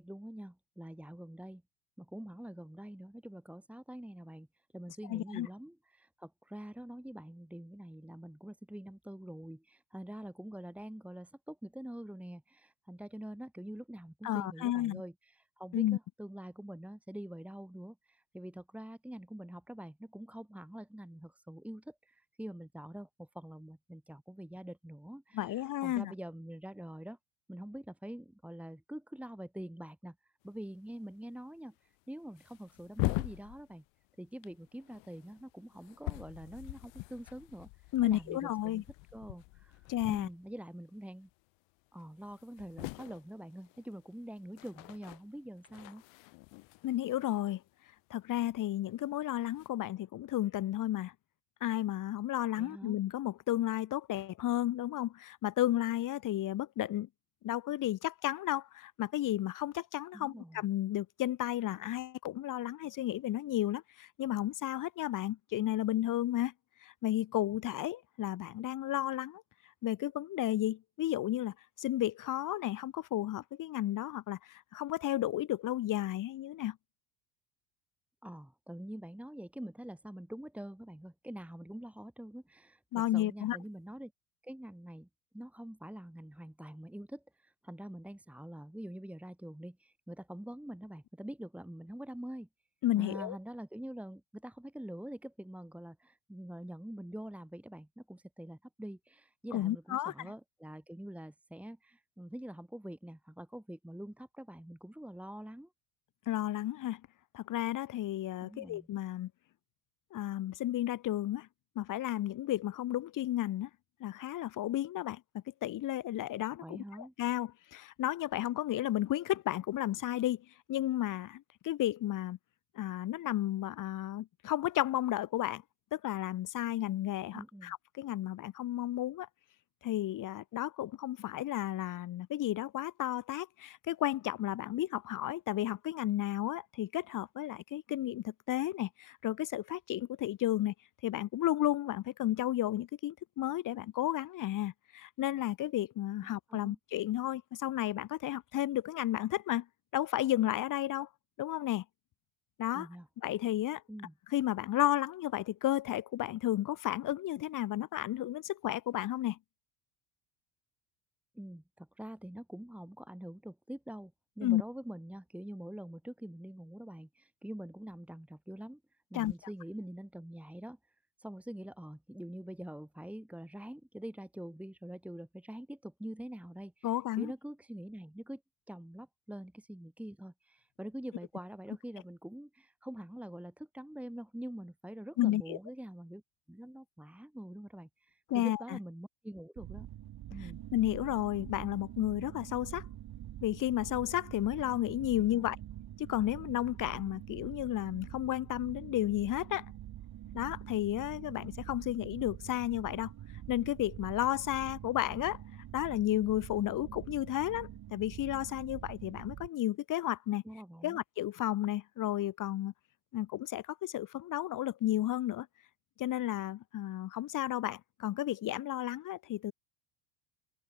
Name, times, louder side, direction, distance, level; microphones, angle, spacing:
voice 1, 0.0-1.6 2.0-4.5 4.7-27.2 27.5-33.8 34.2-37.7 38.0-38.8 39.1-41.3 41.9-46.0 52.6-53.0 60.1-60.6 78.2-82.8 83.1-84.1 84.4-85.1 85.3-92.5 93.0-105.7 108.4-108.9 116.6-117.1 127.3-127.7 146.2-146.8 152.7-153.1 153.9-154.1 161.3-178.4 178.7-186.2 186.5-189.9 190.3-190.6 195.2-195.5 210.4-211.0, right 1 dB, 5° right, 2.6 m, -45 dB
voice 2, 5.1-5.5 14.2-15.0 15.7-16.0 25.3-26.1 37.9-38.8 39.9-40.3 46.8-47.6 48.1-51.1 51.6-57.1 57.4-66.5 66.8-69.4 69.8-76.8 82.9-83.6 92.8-93.4 99.5-100.3 106.3-107.0 107.3-109.3 110.1-111.5 111.8-113.7 114.0-115.2 115.6-120.4 120.7-122.4 122.8-125.6 125.9-129.3 129.8-140.7 141.0-149.7 149.9-151.1 151.4-151.8 152.6-152.9 153.2-153.8 154.3-159.4 164.4-164.6 169.1-169.3 176.8-177.3 185.2-185.6 188.3-188.8 190.7-192.9 193.4-195.6 196.0-199.6 200.3-203.1 203.5-205.4 205.7-210.4 210.8-212.7 213.1-215.5 216.0-219.5, left 13 dB, 40° left, 1.1 m, -33 dB
sound 1, 30.5-30.7 31.0-31.1 31.8-31.9 32.2-34.1 34.4-40.7 41.0-41.3 41.7-41.8 42.0-48.3 49.2-49.7, left 27 dB, 65° left, 2.0 m, -42 dB
sound 2, 189.6-209.5, right 12 dB, 50° right, 5.8 m, -46 dB
supercardioid pair, 90°, 48 cm